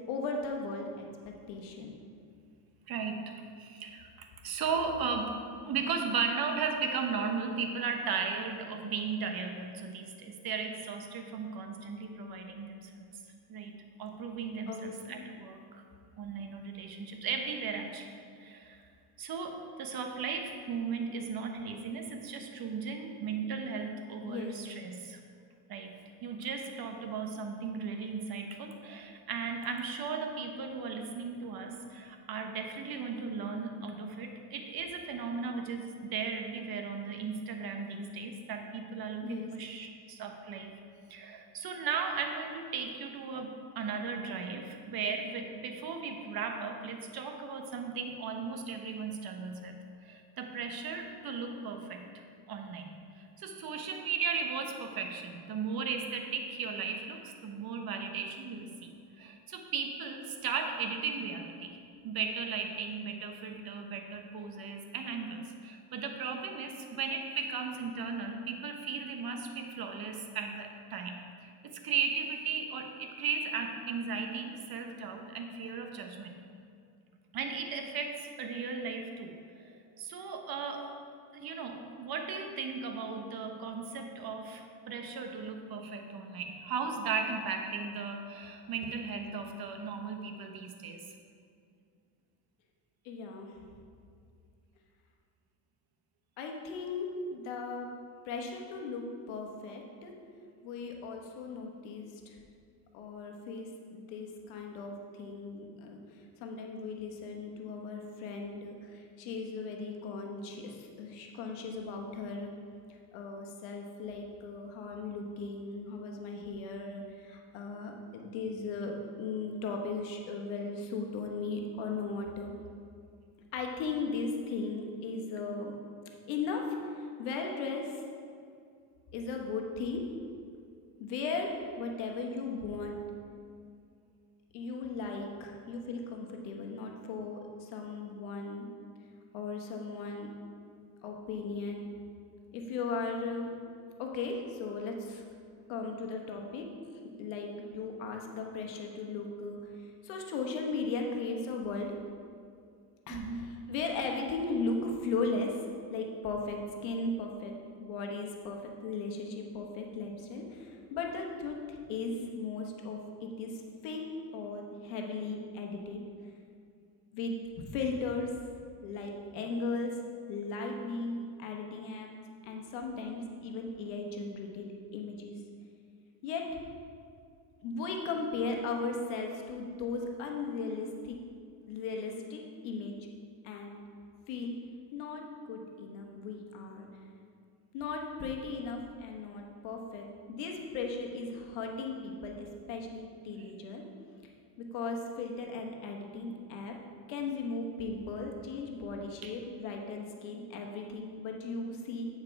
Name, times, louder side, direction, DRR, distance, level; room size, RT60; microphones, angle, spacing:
voice 1, 0.1-1.1 1.5-1.9 14.7-15.2 24.3-24.5 39.2-39.5 93.0-93.5 96.4-97.9 98.2-100.1 100.6-102.4 102.9-112.5 112.9-122.5 123.5-125.7 126.3-128.0 129.1-130.0 131.0-133.0 134.5-138.7 139.3-140.3 141.0-141.9 142.5-143.5 144.0-145.2 145.7-146.7 147.2-151.9 153.1-155.6 155.9-156.6 156.8-157.5 157.8-164.0 164.3-166.0 167.1-168.3 168.8-169.9 170.3-172.1 172.4-175.4 176.2-176.6 177.6-181.2 181.7-183.0 183.4-183.8 184.3-184.5 184.9-186.9 187.7-193.8 194.6-196.7 197.1-202.0, left 4 dB, 80° left, 2 dB, 1.2 m, -37 dB
voice 2, 2.9-5.3 5.6-13.1 13.5-13.7 14.0-15.8 16.2-18.1 18.4-18.8 19.2-25.2 25.7-25.9 26.2-40.7 41.1-49.8 50.0-52.0 52.5-52.9 53.2-58.9 59.2-61.8 62.0-76.4 77.3-81.0 81.3-91.0 153.1-153.4 199.2-199.3, right 5 dB, 50° right, 4 dB, 1.1 m, -36 dB
8.9 x 4.7 x 4.6 m, 2.3 s
supercardioid pair, 80°, 46 cm